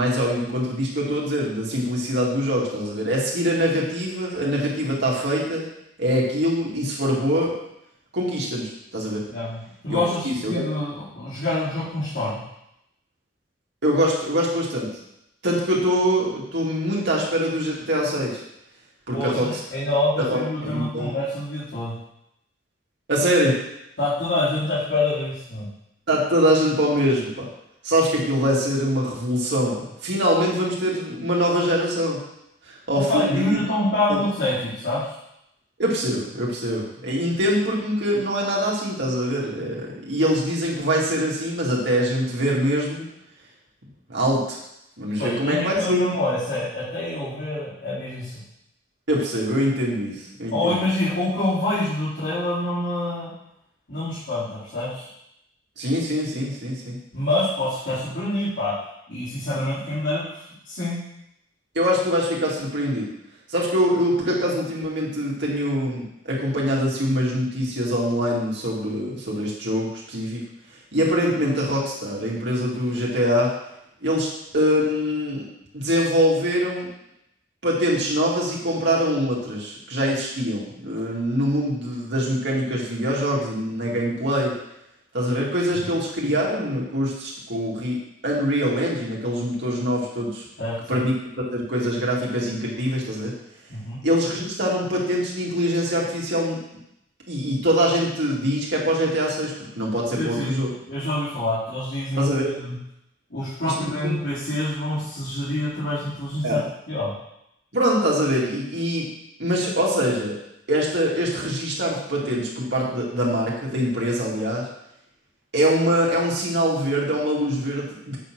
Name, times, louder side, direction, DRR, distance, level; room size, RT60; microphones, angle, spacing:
voice 1, 0.0-5.7 6.0-7.5 8.1-9.2 9.9-10.6 13.8-14.9 15.4-18.4 19.1-19.6 20.2-20.4 20.7-21.2 23.1-23.6 26.1-27.5 27.8-32.2 32.7-33.6 34.1-34.2 35.8-43.1 44.1-44.6 45.0-46.0 49.1-50.9 55.8-57.0 61.7-63.1 63.5-70.4 70.9-73.5 74.0-74.3 74.5-75.5 75.7-76.9 77.6-84.5 85.1-90.4 90.9-91.1 91.5-93.3 94.0-96.6 97.3-100.7 102.2-102.6 103.6-104.1 106.4-106.6 107.7-109.1 109.4-110.4 110.7-114.7 115.5-118.2, equal, 60° right, -4 dB, 2.4 m, -23 dB
voice 2, 9.3-12.4 19.1-21.9 24.0-25.7 33.1-35.0 45.2-48.3 50.5-53.3 53.9-55.1 57.1-58.7 59.1-61.0 85.8-85.9 90.6-91.0 93.7-94.0 100.2-100.6 100.9-102.8 103.3-107.1, left 1 dB, 65° left, -12 dB, 3.3 m, -26 dB
8.2 x 4.1 x 6.3 m, 0.80 s
head